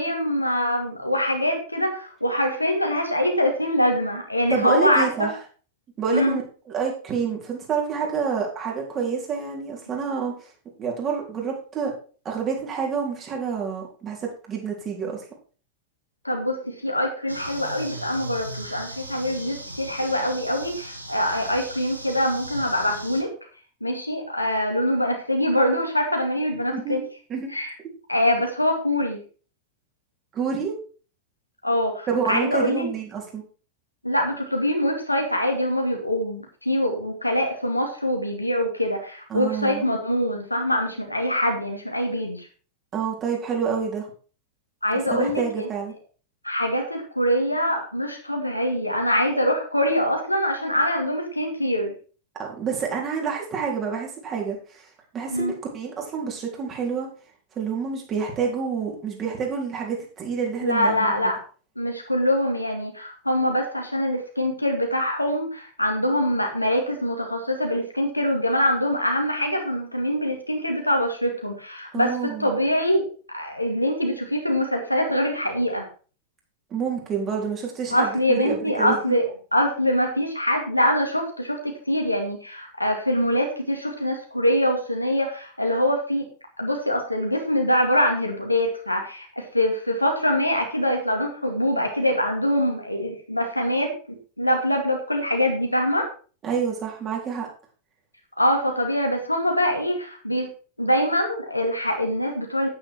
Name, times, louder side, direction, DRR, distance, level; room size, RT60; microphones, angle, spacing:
voice 1, 0.0-5.3 6.1-6.4 16.2-23.3 23.8-27.0 27.5-27.7 28.1-29.2 31.6-32.8 34.0-42.5 44.8-45.7 46.4-51.9 55.3-55.5 60.6-61.4 61.8-72.1 72.4-75.9 77.9-79.2 79.5-86.3 86.6-93.9 94.4-96.1 98.4-100.5 100.8-102.7, equal, 85° left, 2 dB, 2.5 m, -24 dB
voice 2, 4.5-5.3 6.0-10.5 10.8-11.9 12.2-15.2 26.7-27.0 27.3-27.5 30.3-30.7 32.1-33.4 39.3-39.8 42.9-44.1 45.1-45.9 52.4-54.9 55.1-57.1 57.6-61.2 71.9-72.6 76.7-79.2 96.4-97.5, right 6 dB, 30° right, 0 dB, 4.2 m, -28 dB
passby w grunt and cicadas, 17.3-23.2, right 1 dB, 85° right, 1.6 m, -38 dB
9.8 x 9.0 x 4.7 m, 0.39 s
figure-of-eight pair, 90°, 0 cm